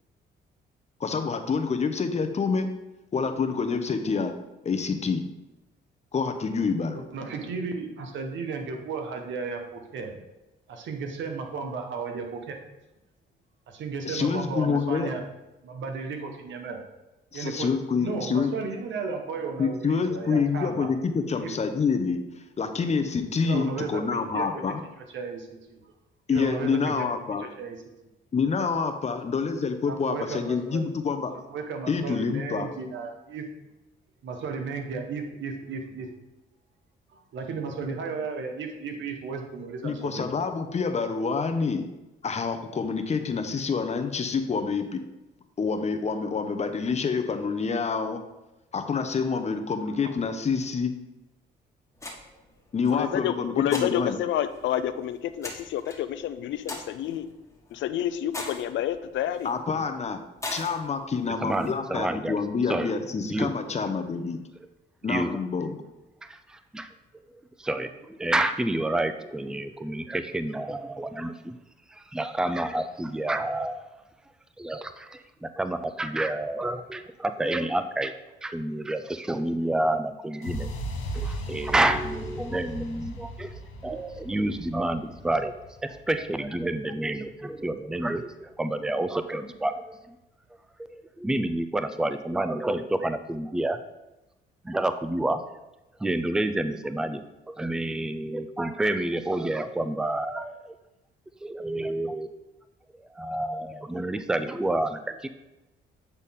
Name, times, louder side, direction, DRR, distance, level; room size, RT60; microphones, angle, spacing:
voice 1, 1.0-2.7 3.1-4.3 4.6-5.2 6.1-7.0 14.1-15.1 17.3-18.5 19.6-22.2 22.6-24.8 26.3-27.4 28.3-31.3 31.9-32.7 39.8-41.9 42.2-45.0 45.6-48.2 48.7-50.9 52.7-54.2 59.4-60.2 60.5-64.4 65.0-65.8, left 5 dB, 35° left, 8 dB, 0.7 m, -27 dB
voice 2, 6.9-10.1 10.7-12.6 13.7-15.2 15.6-16.8 17.3-17.7 18.0-20.9 21.3-21.5 23.4-25.9 26.3-27.1 27.4-27.9 28.8-28.9 29.8-30.8 31.3-33.5 34.2-36.1 37.1-40.3 49.8-50.1, right 4 dB, 70° right, 4 dB, 1.0 m, -34 dB
Dig a hole, 51.9-61.7, left 2 dB, 15° left, 1.3 m, -43 dB
voice 3, 52.9-57.3 57.7-59.5, left 11 dB, 75° left, 11 dB, 0.4 m, -29 dB
voice 4, 61.3-62.4 62.7-62.9 63.3-63.5 65.0-65.4 66.2-66.9 67.6-71.6 71.9-73.9 74.6-78.1 78.4-80.7 81.1-83.5 83.8-90.2 90.9-93.8 94.6-95.4 96.0-97.2 97.5-100.7 101.4-102.3 103.0-105.3, right 1 dB, 5° right, 10 dB, 0.4 m, -29 dB
sound 1, 80.4-88.3, right 1 dB, 90° left, 0.9 m, -38 dB
8.2 x 4.1 x 3.6 m, 0.99 s
cardioid pair, 90°, 20 cm